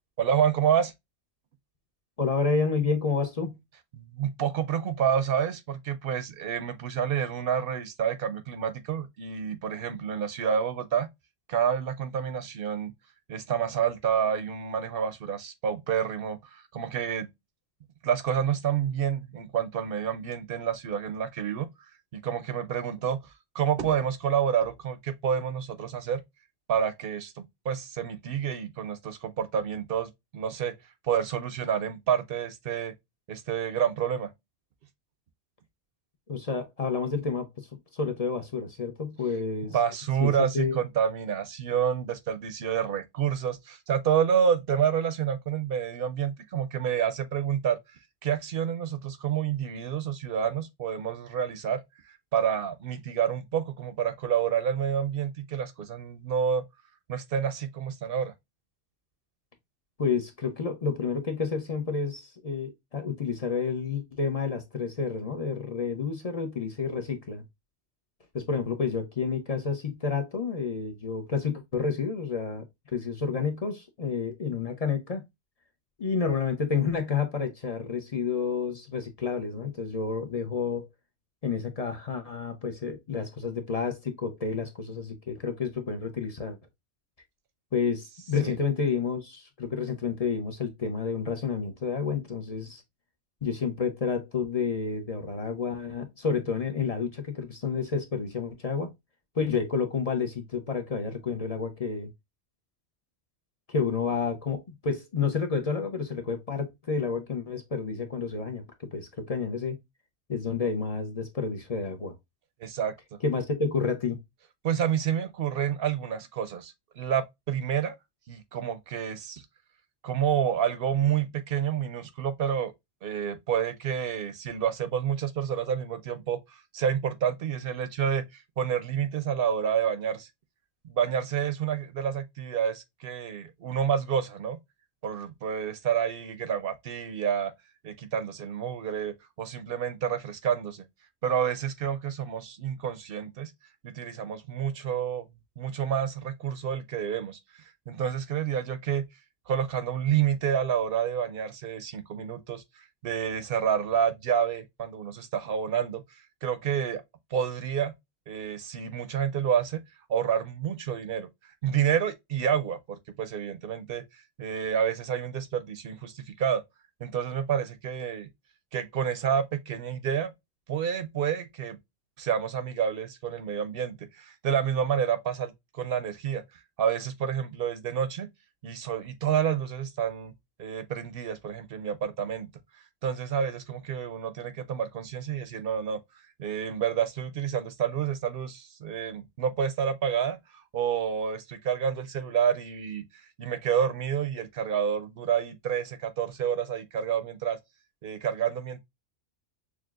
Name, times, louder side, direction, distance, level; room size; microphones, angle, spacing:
voice 1, 0.2-0.9 3.9-11.1 11.5-12.9 13.3-17.3 18.0-21.7 22.1-23.2 23.5-26.2 26.7-30.7 31.1-32.9 33.3-34.3 39.6-47.8 48.2-51.8 52.3-56.6 57.1-58.3 88.4-88.5 112.6-112.9 114.6-117.9 118.3-119.4 120.0-122.7 123.0-126.4 126.7-130.3 130.9-134.6 135.0-137.5 137.8-140.8 141.2-143.5 143.8-145.3 145.6-147.4 147.9-149.0 149.5-152.6 153.0-156.0 156.4-157.0 157.3-157.9 158.3-159.8 160.1-161.3 161.6-164.0 164.4-166.6 167.0-168.3 168.7-170.3 170.7-171.8 172.2-175.5 175.8-176.4 176.8-178.3 178.6-180.3 180.6-182.5 183.0-186.0 186.4-190.4 190.7-193.0 193.4-197.6 198.0-198.8, right 8 dB, 65° right, 0.7 m, -28 dB
voice 2, 2.2-3.6 36.3-37.7 37.9-39.8 40.2-40.8 60.0-67.4 68.3-72.6 72.9-75.2 76.0-80.9 81.4-86.6 87.7-92.8 93.4-98.9 99.4-102.1 103.7-109.8 110.3-112.1 113.2-114.2, left 5 dB, 40° left, 0.7 m, -30 dB
6.2 x 2.3 x 2.3 m
omnidirectional pair, 1.1 m